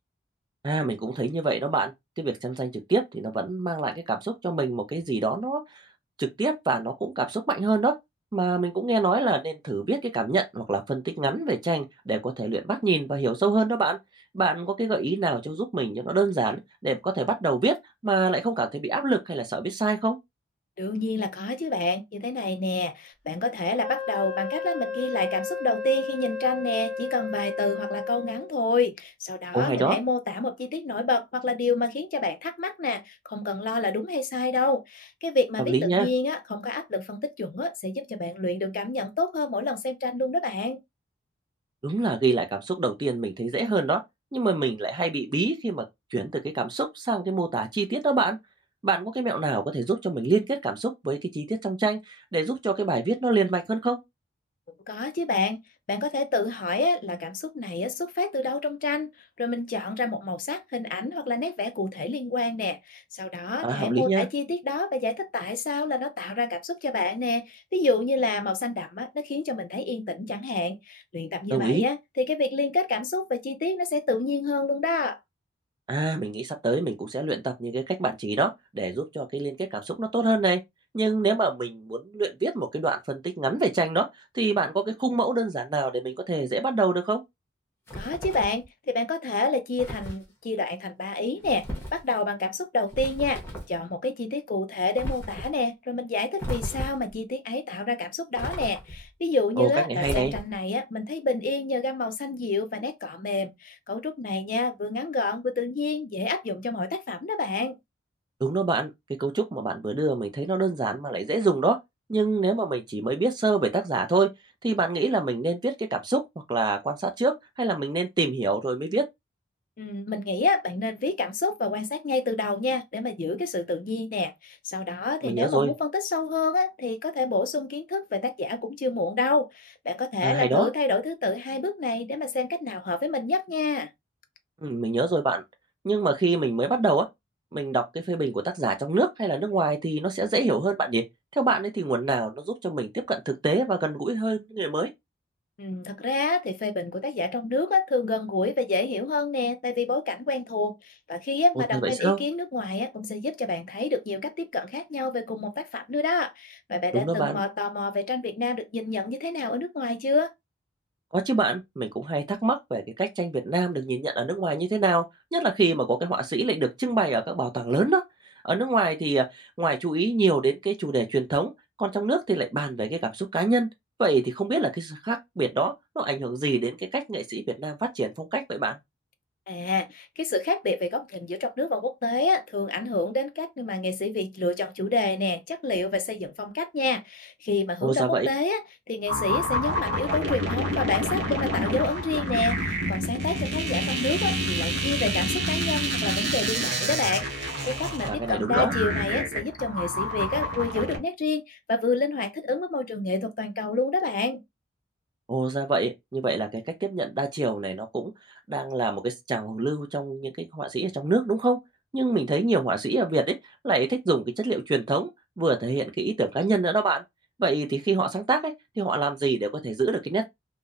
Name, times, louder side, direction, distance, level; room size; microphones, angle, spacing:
voice 1, 0.6-5.6 6.2-7.9 8.3-14.0 14.3-17.8 18.0-20.2 29.5-30.0 35.7-36.1 41.8-44.0 44.3-45.8 46.1-48.4 48.8-54.0 63.6-64.3 71.5-71.8 75.9-80.6 80.9-84.1 84.3-87.2 99.6-100.3 108.4-108.9 109.2-111.8 112.1-114.3 114.6-116.2 116.5-119.0 125.2-125.7 130.2-130.7 134.6-135.4 135.8-137.0 137.5-141.0 141.3-144.9 151.7-152.2 156.9-157.4 161.1-165.0 165.3-168.0 168.4-171.5 171.8-173.7 174.0-178.8 187.8-188.3 198.0-198.7 205.3-208.1 208.5-211.6 211.9-213.3 213.6-215.1 215.4-217.0 217.4-220.3, right 3 dB, 25° right, 0.4 m, -26 dB
voice 2, 20.8-40.8 54.9-55.6 55.9-59.1 59.4-75.2 88.0-91.7 91.9-93.4 93.7-107.7 119.8-133.9 145.6-160.3 179.5-188.6 188.9-204.4, left 3 dB, 45° left, 0.4 m, -28 dB
Wind instrument woodwind instrument, 23.8-28.6, left 5 dB, 45° right, 1.4 m, -33 dB
hat shake, 87.9-88.6 89.8-90.2 91.4-92.0 92.9-93.8 95.0-95.5 96.4-97.1 98.4-99.1 100.0-100.7, equal, 10° left, 0.7 m, -35 dB
sound 1, 189.1-201.0, equal, 65° right, 0.8 m, -28 dB
2.7 x 2.0 x 2.3 m
head